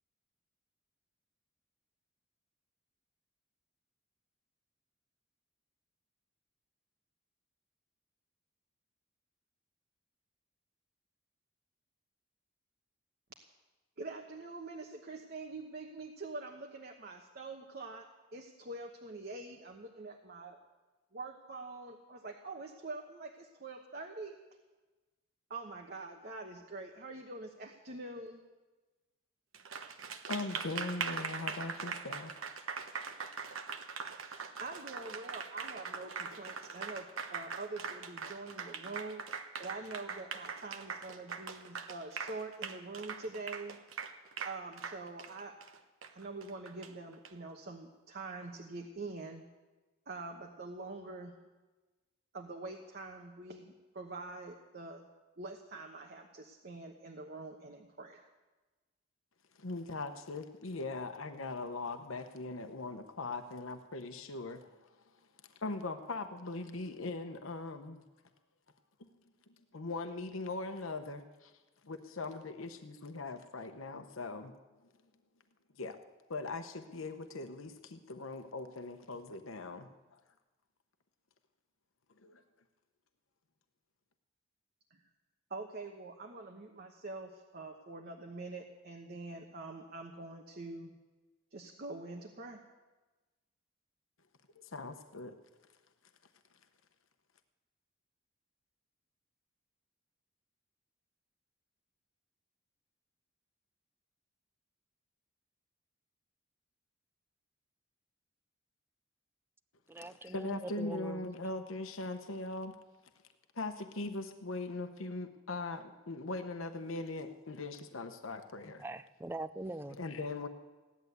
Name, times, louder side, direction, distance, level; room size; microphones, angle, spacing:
voice 1, 14.0-18.1 18.3-20.6 21.1-24.4 25.5-28.4 34.1-39.3 39.6-43.8 44.4-45.6 46.1-49.4 50.1-51.3 52.3-55.1 55.4-58.2 84.9-85.0 85.5-90.9 91.5-92.6, right 3 dB, 50° right, 1.1 m, -45 dB
Applause, 29.5-47.3, right 5 dB, 75° right, 1.1 m, -41 dB
voice 2, 30.3-32.3 59.6-64.9 65.6-68.0 69.7-71.5 71.8-74.5 75.8-76.0 76.3-80.2 82.2-82.4 94.6-95.4 110.0-112.8 113.5-118.8 119.9-120.5, left 3 dB, 75° left, 1.0 m, -40 dB
voice 3, 109.9-111.3 118.8-120.0, right 2 dB, 10° right, 0.4 m, -42 dB
16.5 x 11.0 x 8.1 m
head